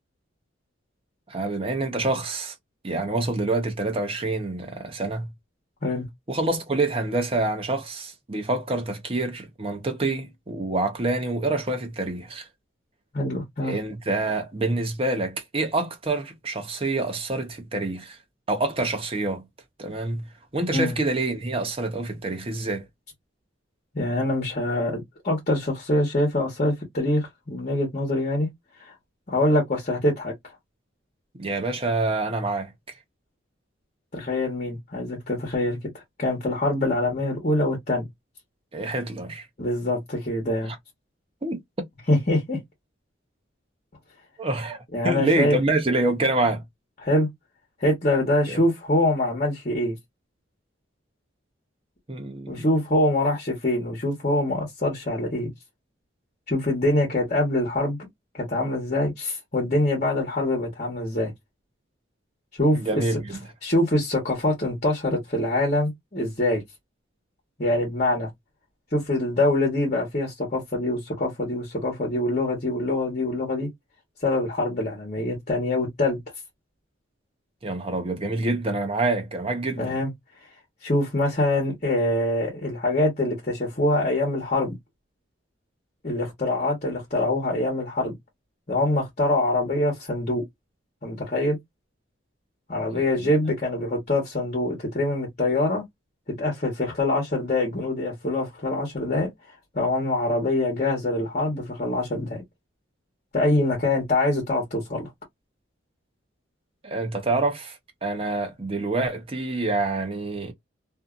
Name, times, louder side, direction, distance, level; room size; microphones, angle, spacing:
voice 1, 1.3-2.5 2.8-5.3 6.3-12.5 13.6-18.2 18.5-19.5 19.8-20.3 20.5-22.9 31.3-32.7 38.7-39.5 41.4-41.9 44.4-46.6 48.5-48.6 52.1-52.7 62.7-63.4 77.6-80.0 92.9-93.3 106.8-110.5, right 2 dB, 30° right, 0.8 m, -27 dB
voice 2, 13.1-13.8 20.7-21.0 23.9-28.5 28.8-28.9 29.3-30.3 34.1-35.9 36.2-38.1 39.6-40.7 42.1-42.6 44.9-45.6 47.0-47.3 47.8-50.0 52.5-55.5 56.5-58.0 58.3-61.3 62.6-63.0 63.6-66.6 67.6-68.3 68.9-73.7 74.2-76.2 79.8-80.1 80.8-84.8 86.0-88.1 88.7-90.4 91.0-91.6 92.7-95.8 96.4-99.3 99.7-102.4 103.3-105.1, left 1 dB, 40° left, 1.1 m, -24 dB
2.7 x 2.4 x 2.4 m
head